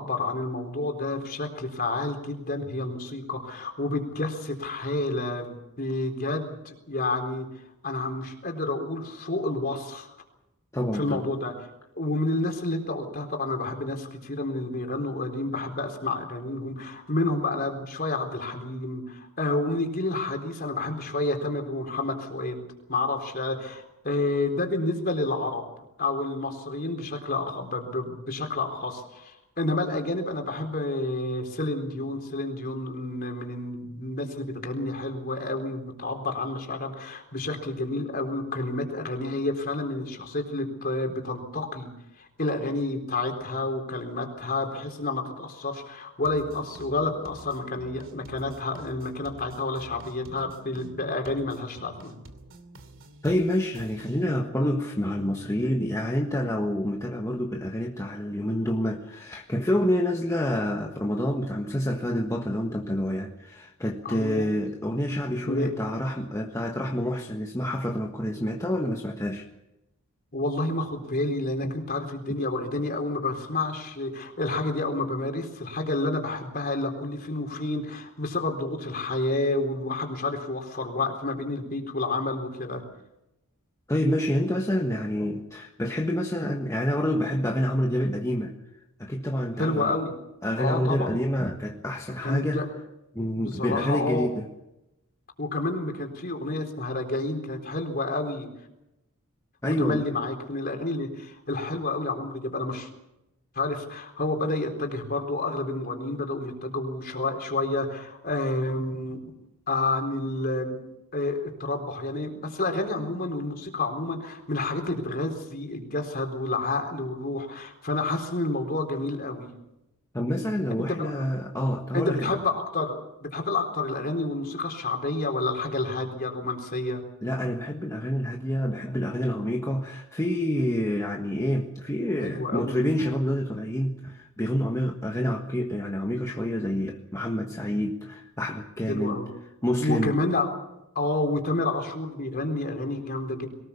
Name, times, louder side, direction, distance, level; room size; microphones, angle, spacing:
voice 1, 0.0-7.5 7.8-10.1 10.9-11.5 12.0-25.6 26.0-41.9 42.2-52.1 64.0-64.5 65.4-65.7 70.3-82.8 89.6-90.1 90.6-91.1 92.2-92.7 93.4-94.3 95.4-98.5 99.6-102.9 103.5-109.3 109.7-110.8 111.1-119.5 120.8-121.3 121.9-127.0 132.2-132.8 138.9-139.3 139.8-140.5 140.9-143.5, left 2 dB, 45° left, 4.0 m, -29 dB
voice 2, 10.7-11.3 53.2-69.5 83.9-88.5 89.0-90.0 90.4-92.6 93.1-94.5 99.6-100.0 120.1-122.4 127.2-139.2 139.6-140.1, equal, 15° left, 1.5 m, -28 dB
sound 1, 46.2-54.3, right 1 dB, 65° right, 2.6 m, -48 dB
22.5 x 19.5 x 7.0 m
head